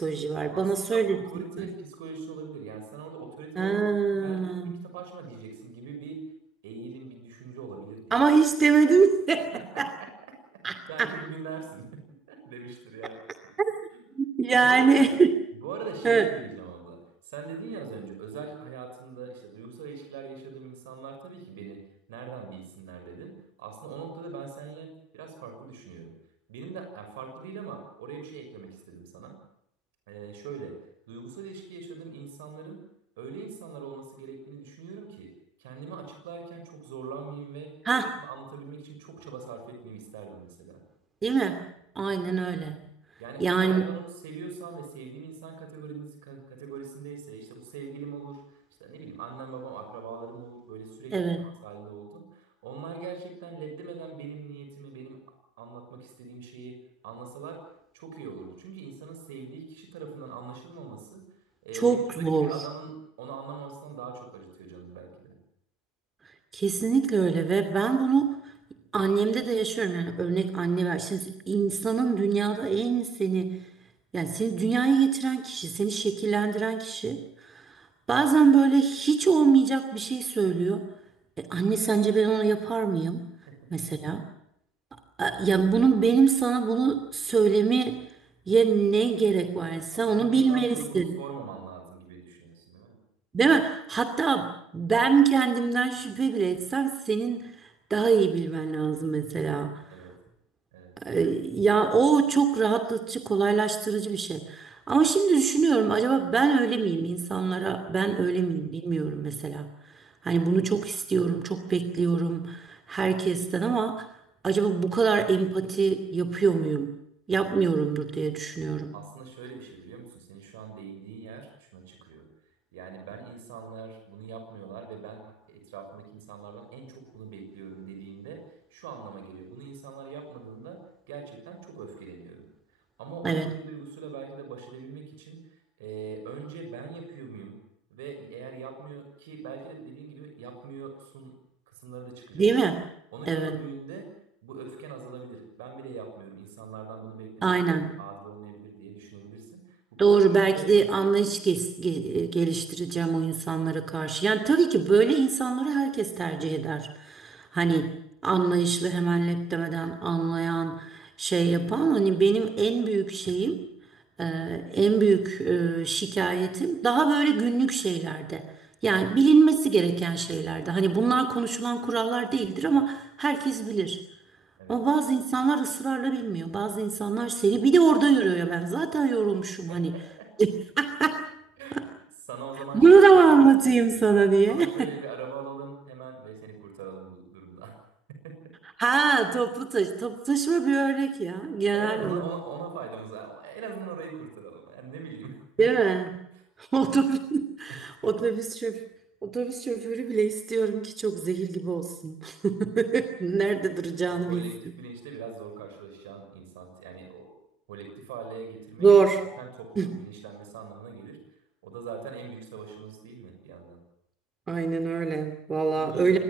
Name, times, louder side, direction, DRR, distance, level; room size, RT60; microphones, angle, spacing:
voice 1, 0.0-1.2 3.6-4.8 8.1-9.5 9.8-9.9 10.6-11.1 13.7-13.8 14.2-15.3 16.0-16.3 37.8-38.2 41.2-42.8 43.4-43.9 51.1-51.4 61.7-62.7 66.5-68.5 68.9-73.7 74.1-77.7 78.1-80.9 81.4-83.3 83.7-84.2 85.2-88.0 88.5-91.2 93.3-99.8 101.0-109.7 110.0-114.1 114.4-116.9 117.3-118.9 133.2-133.5 142.3-142.8 143.3-143.5 147.4-148.0 150.0-158.0 158.2-163.7 164.2-168.5 168.8-174.0 174.7-179.9 180.4-181.2 181.7-181.8 182.7-184.7 188.8-192.3 195.6-196.3 196.6-198.8 199.2-204.4 208.8-209.2 209.8-210.0 214.5-216.2, right 5 dB, 25° right, 8 dB, 2.5 m, -24 dB
voice 2, 0.5-3.8 4.1-6.2 6.6-8.2 9.5-10.1 10.5-12.0 12.3-13.2 13.9-14.0 14.5-15.1 15.5-17.0 17.2-21.8 22.1-26.1 26.5-29.4 30.1-30.7 31.1-32.8 33.2-35.3 35.6-37.7 38.2-40.8 43.2-55.2 55.6-57.6 57.9-61.2 61.6-65.4 83.5-83.6 89.9-93.0 99.9-100.1 100.7-100.9 108.0-108.1 118.9-122.2 122.7-128.4 128.7-130.8 131.1-132.5 133.0-135.4 135.8-137.6 137.9-141.3 141.7-142.5 143.1-144.1 144.4-147.5 148.0-149.8 150.3-150.7 168.9-169.1 174.6-174.8 179.7-180.3 181.6-181.8 182.3-183.4 184.5-187.8 188.2-188.3 191.7-195.7 196.8-197.1 197.7-197.8 198.0-198.1 204.1-207.3 207.7-208.9 209.4-211.2 211.6-213.8 215.8-216.2, right 6 dB, 70° right, 7 dB, 6.6 m, -41 dB
25.0 x 20.5 x 7.4 m, 0.74 s
hypercardioid pair, 80°, 0 cm